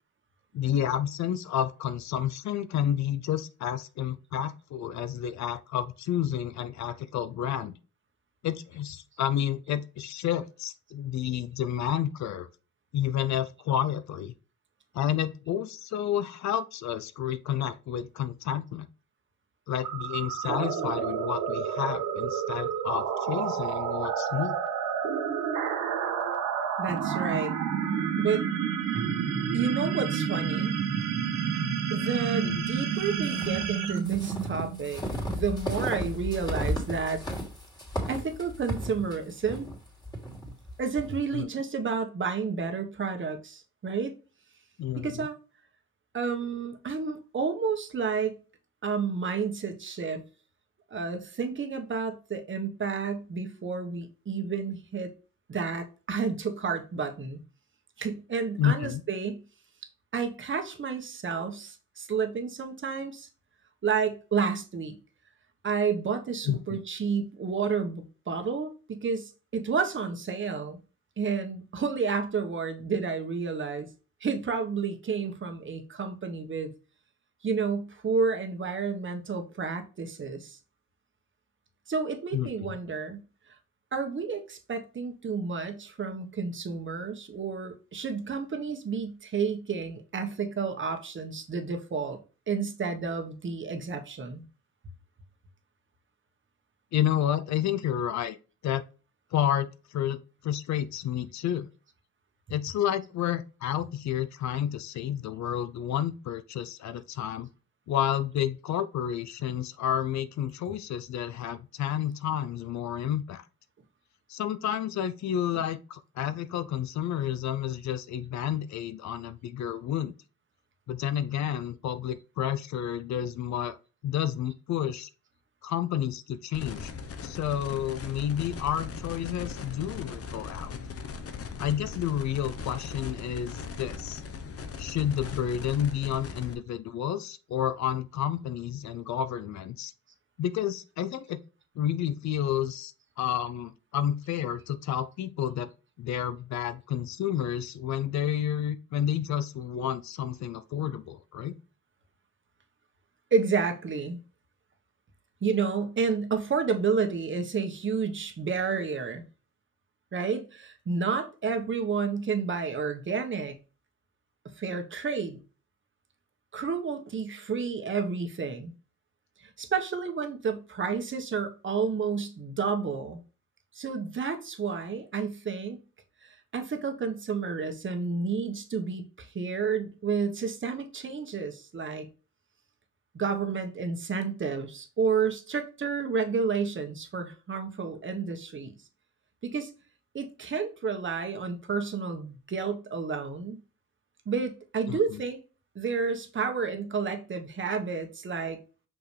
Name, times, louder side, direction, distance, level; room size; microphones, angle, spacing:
voice 1, 0.5-7.7 8.4-12.5 12.9-14.3 14.9-18.9 19.7-24.6 32.4-32.7 41.3-41.5 44.8-45.3 58.6-59.0 66.4-66.8 82.3-82.8 96.9-98.4 98.6-98.8 99.3-101.7 102.5-107.5 107.9-113.4 114.3-120.1 120.9-123.8 124.0-125.1 125.6-126.9 127.2-130.7 131.6-134.2 134.8-139.9 140.4-141.4 141.8-145.7 146.0-151.5 194.9-195.2, left 10 dB, 65° left, 0.6 m, -30 dB
sound 1, 19.8-35.0, right 8 dB, 85° right, 1.5 m, -30 dB
voice 2, 26.8-27.5 28.2-28.5 29.5-30.8 31.9-37.2 38.1-39.7 40.8-44.1 45.0-45.4 46.1-48.4 48.8-50.2 50.9-55.1 55.5-57.4 58.0-59.4 60.1-63.3 63.8-65.0 65.6-70.8 71.2-73.9 74.2-76.7 77.4-80.6 81.9-83.2 83.9-92.2 92.5-94.4 153.3-154.2 155.4-159.2 160.1-163.5 164.6-165.4 166.5-168.7 169.6-173.2 173.7-175.8 176.2-182.1 183.1-188.7 189.4-189.7 190.1-193.6 194.2-195.4 195.7-198.6, right 5 dB, 40° right, 1.4 m, -30 dB
sound 2, 33.2-41.1, equal, 15° left, 3.0 m, -34 dB
sound 3, 126.5-136.5, left 5 dB, 50° left, 1.0 m, -39 dB
6.0 x 5.3 x 3.3 m
cardioid pair, 90°, 30 cm